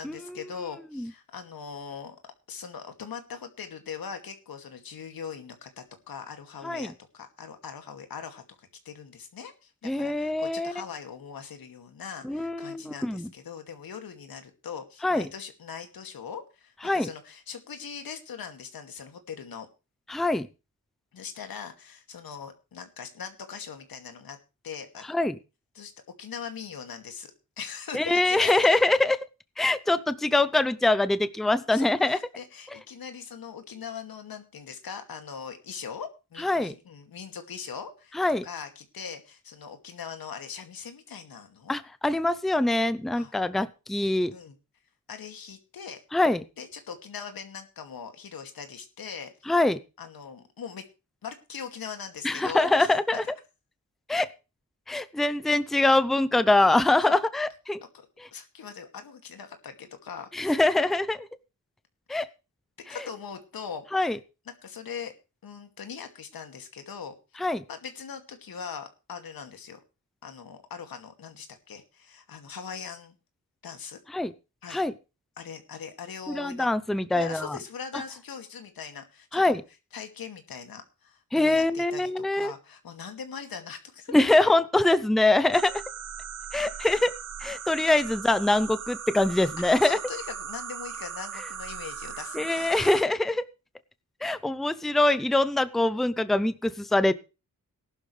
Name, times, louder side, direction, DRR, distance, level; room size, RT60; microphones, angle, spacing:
voice 1, 0.0-2.2 2.5-19.7 21.1-24.4 24.6-25.0 25.7-25.9 26.2-27.3 27.6-28.6 31.7-38.1 38.4-41.8 43.1-43.3 44.3-44.6 45.1-46.0 46.6-49.5 50.0-50.8 51.2-53.0 53.2-53.3 57.0-57.2 58.3-60.5 62.1-62.2 62.9-64.1 64.5-65.1 65.4-67.1 67.7-69.8 70.2-73.1 73.6-74.0 74.6-74.8 75.4-76.7 77.1-79.6 79.9-84.1 89.6-92.9, left 6 dB, 85° left, 6 dB, 2.4 m, -41 dB
voice 2, 9.8-10.7 12.2-13.3 15.0-15.3 16.8-17.1 20.1-20.5 25.1-25.4 27.9-29.2 29.6-32.2 36.4-36.7 38.1-38.5 41.7-44.3 46.1-46.4 49.5-49.8 52.2-53.2 54.1-54.3 54.9-57.8 60.3-61.3 62.1-62.3 63.9-64.2 67.4-67.6 74.1-74.3 74.7-74.9 76.3-77.6 79.3-79.6 81.3-82.5 84.1-85.8 86.5-87.1 87.4-90.0 92.3-93.5 94.2-97.1, left 2 dB, ahead, 14 dB, 0.6 m, -24 dB
sound 1, 85.5-93.0, right 8 dB, 45° right, 0.7 m, -38 dB
19.0 x 11.5 x 3.3 m, 0.30 s
wide cardioid pair, 145°, 34 cm